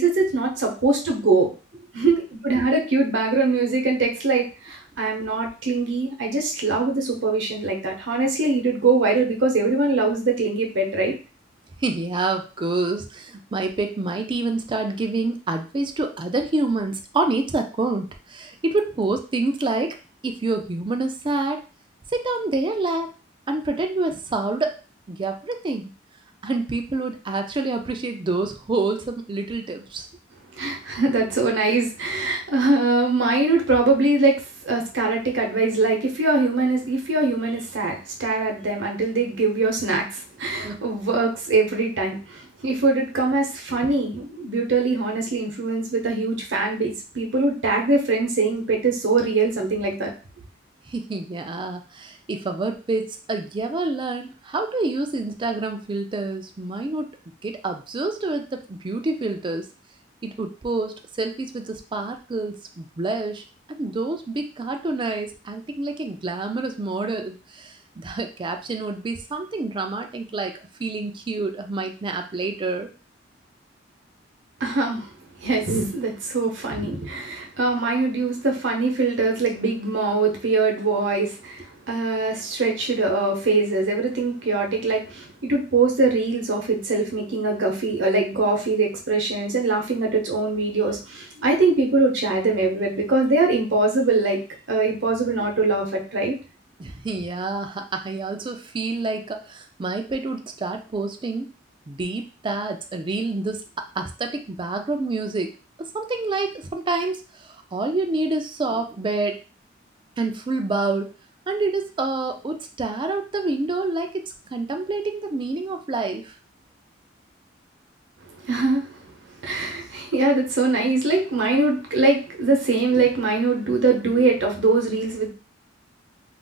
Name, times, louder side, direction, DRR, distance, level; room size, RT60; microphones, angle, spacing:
voice 1, 0.0-1.5 1.9-11.1 30.6-50.1 74.6-75.1 75.4-94.4 94.7-96.4 118.4-119.0 119.4-125.3, right 3 dB, 70° right, 2 dB, 0.8 m, -22 dB
voice 2, 11.8-20.0 20.2-21.6 22.1-23.1 23.5-24.8 25.1-25.9 26.4-30.0 40.6-40.8 50.9-57.1 57.4-59.7 60.2-70.5 70.8-72.9 96.8-101.5 101.9-103.6 104.0-105.5 105.8-109.4 110.2-111.1 111.5-114.2 114.5-116.3 119.6-119.7, right 3 dB, 25° right, 5 dB, 0.4 m, -27 dB
2.5 x 2.0 x 3.7 m, 0.34 s
head